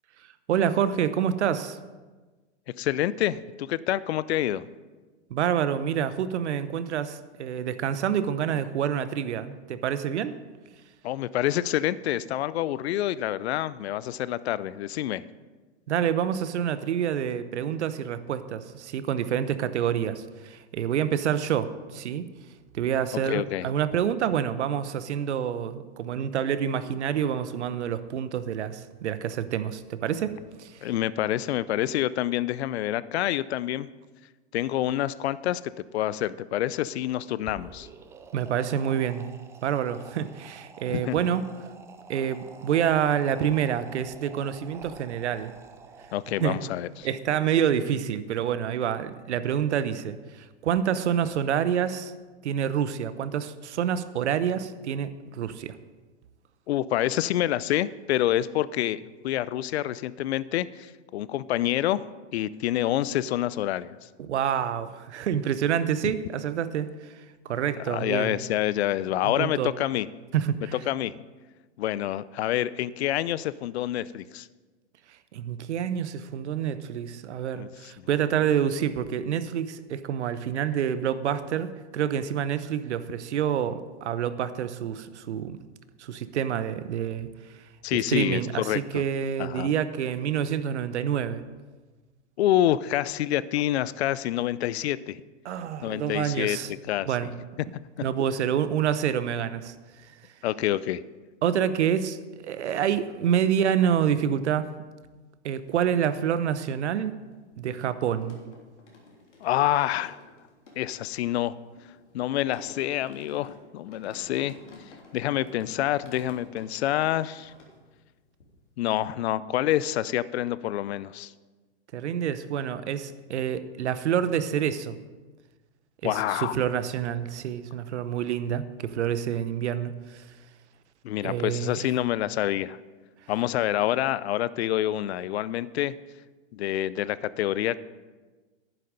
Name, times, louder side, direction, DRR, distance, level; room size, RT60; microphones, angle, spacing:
voice 1, 0.5-1.8 5.3-10.4 15.9-22.3 22.7-30.9 38.3-39.2 39.6-41.5 42.1-45.5 46.4-46.6 47.0-52.1 52.4-55.7 64.2-67.1 67.4-68.4 69.2-69.7 70.3-70.7 75.3-85.6 86.0-87.3 87.9-91.4 95.4-96.7 97.1-97.3 98.0-99.7 101.4-104.7 105.4-107.1 107.6-108.4 121.9-125.0 126.0-130.3 131.2-131.9, right 9 dB, 70° right, 13 dB, 0.9 m, -27 dB
voice 2, 2.8-4.6 11.0-15.2 23.3-23.7 30.8-33.9 34.5-37.9 40.9-41.1 46.1-47.1 56.7-62.0 62.3-64.0 66.0-66.1 67.9-70.1 70.9-71.2 71.8-74.5 77.5-77.7 78.0-78.1 87.8-89.0 89.4-89.7 92.4-95.2 95.8-96.6 96.9-97.3 100.4-101.0 109.4-110.2 110.8-111.5 112.1-114.6 115.1-117.5 118.8-121.3 126.0-126.6 131.0-132.8 133.3-135.9 136.5-137.8, left 13 dB, 65° left, 18 dB, 0.6 m, -27 dB
sound 1, 37.4-47.0, right 5 dB, 10° right, 0.3 m, -48 dB
sound 2, 105.5-106.5 106.9-118.1 118.4-119.0, left 3 dB, 90° left, 3.2 m, -51 dB
11.0 x 10.0 x 5.2 m, 1.3 s
hypercardioid pair, 115°, 35 cm